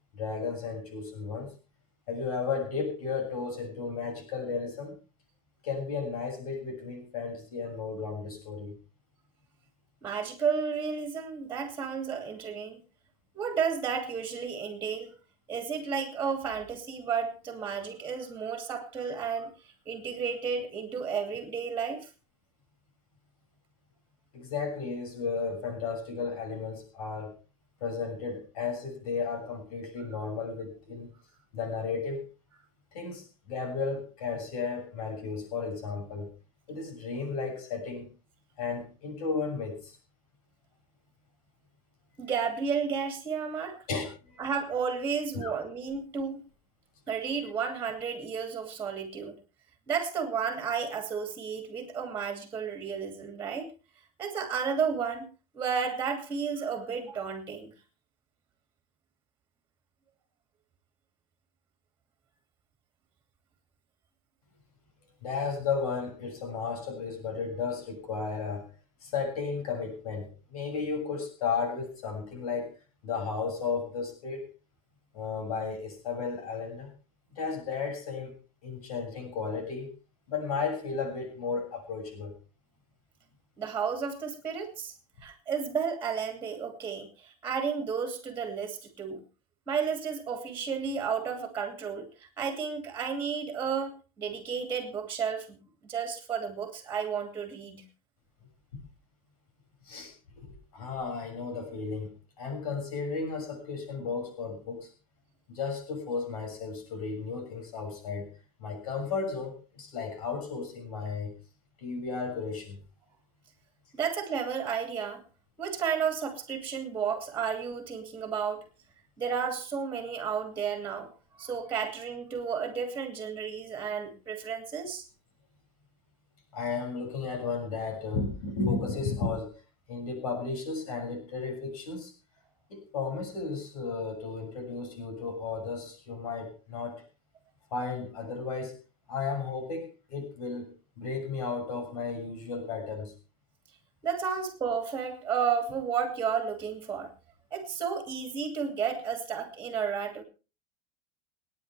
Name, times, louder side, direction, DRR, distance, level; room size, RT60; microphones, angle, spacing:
voice 1, 0.1-1.5 2.1-4.9 5.6-8.7 24.3-27.3 27.8-31.1 31.5-32.2 32.9-36.3 36.7-38.1 38.6-40.0 43.9-44.4 45.3-45.5 65.2-68.7 69.0-74.5 75.1-76.9 77.3-78.3 78.6-79.9 80.3-82.3 98.7-98.8 99.8-102.1 102.4-104.9 105.5-108.3 108.6-111.3 111.8-112.8 126.5-129.6 129.9-132.1 132.7-137.0 137.7-138.8 139.1-143.1, left 5 dB, 85° left, 3 dB, 6.7 m, -34 dB
voice 2, 10.0-12.8 13.3-15.1 15.5-19.5 19.9-22.1 42.2-43.8 44.4-46.4 47.1-49.3 49.9-53.7 54.2-55.3 55.5-57.7 83.6-84.9 85.2-89.2 89.7-95.6 95.8-97.8 113.9-115.2 115.6-118.7 119.2-125.1 144.0-147.1 147.5-150.2, right 6 dB, 10° right, 5 dB, 2.7 m, -32 dB
29.0 x 9.8 x 3.4 m, 0.34 s
supercardioid pair, 170°, 18 cm